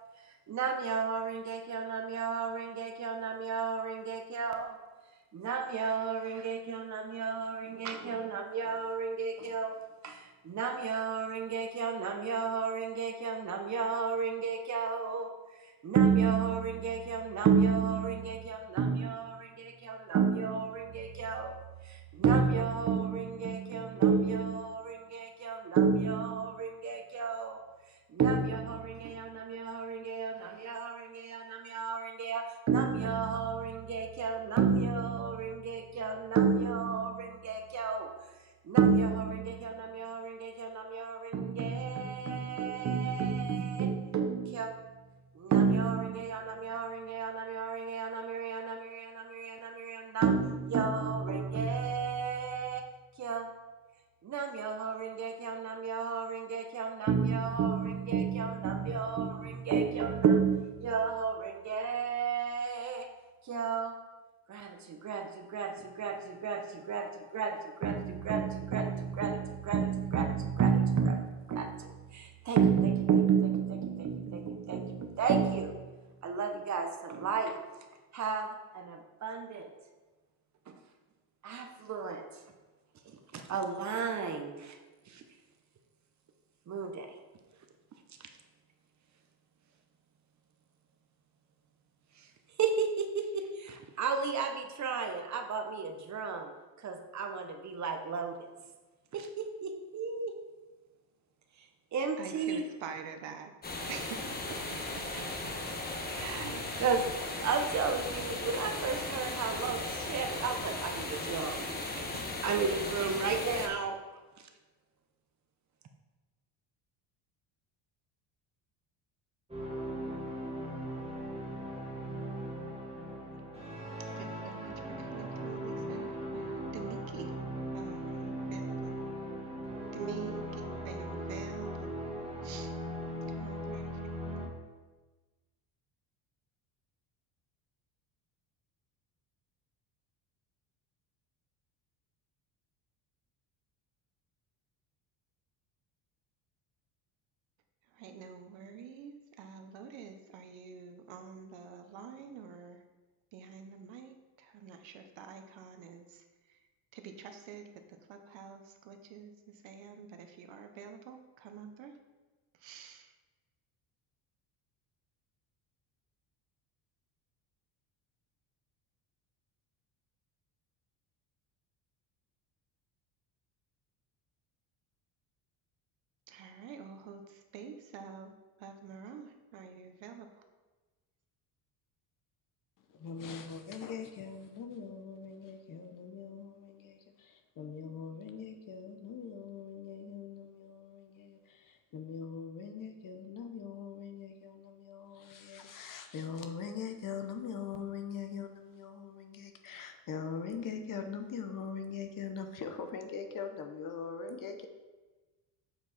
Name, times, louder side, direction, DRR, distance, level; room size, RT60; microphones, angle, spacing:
voice 1, 0.5-4.8 5.3-9.8 10.0-21.5 21.8-27.6 28.1-38.1 38.6-44.8 45.3-52.8 53.2-53.5 54.2-63.1 63.4-63.9 64.5-76.0 76.2-77.6 78.1-79.7 80.7-80.8 81.4-82.2 83.1-84.8 85.1-85.2 86.7-87.1 88.2-88.3 92.2-92.3 92.6-96.5 96.8-98.4 99.1-100.3 101.9-102.6 104.7-105.5 106.1-112.1 112.4-114.0, right 6 dB, 35° right, 6 dB, 0.8 m, -32 dB
voice 2, 102.2-103.5 103.9-104.2 124.0-127.4 127.7-129.1 129.9-131.9 132.4-132.7 133.3-134.3 147.9-152.8 153.3-156.6 156.9-162.0 162.5-163.2 176.3-178.3 178.6-180.5, right 7 dB, 65° right, 7 dB, 0.9 m, -47 dB
sound 1, 103.6-113.7, left 2 dB, 20° left, 1.1 m, -37 dB
sound 2, 119.5-134.5, right 1 dB, 10° right, 1.6 m, -39 dB
voice 3, 182.8-204.7, left 6 dB, 40° left, 6 dB, 0.8 m, -42 dB
7.8 x 4.6 x 4.1 m, 1.2 s
cardioid pair, 120°, 49 cm